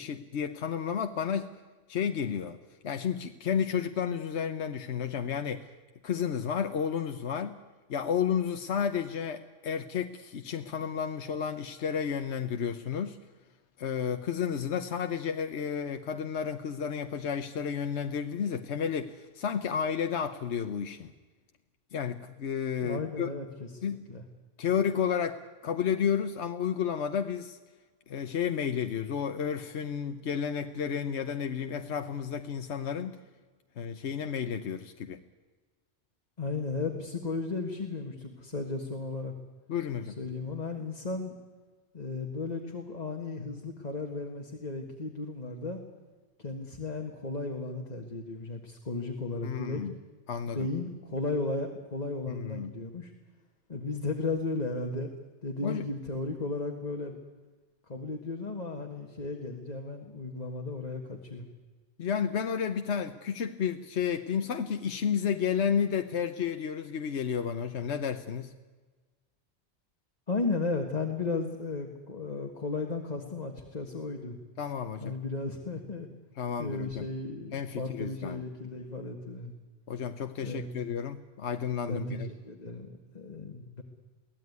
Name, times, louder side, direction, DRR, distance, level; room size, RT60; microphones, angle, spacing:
voice 1, 0.0-1.5 1.9-2.6 2.8-5.7 6.0-7.6 7.9-13.2 13.8-21.1 21.9-23.3 23.8-24.1 24.6-27.6 28.1-33.2 33.8-35.2 39.7-40.2 49.4-50.0 50.3-50.7 52.3-52.7 55.6-55.9 62.0-68.5 74.6-75.1 76.4-77.1 77.5-78.4 79.9-82.3, left 7 dB, 75° left, 7 dB, 1.2 m, -31 dB
voice 2, 22.8-23.7 24.1-24.2 36.4-39.3 40.1-41.4 41.9-45.8 46.4-49.8 50.5-53.1 53.7-55.1 55.4-57.2 57.9-61.5 70.3-74.4 75.0-76.1 76.6-79.5 80.4-80.7 81.9-83.8, left 3 dB, 35° left, 3 dB, 1.9 m, -35 dB
23.5 x 17.0 x 9.6 m, 1.3 s
omnidirectional pair, 1.1 m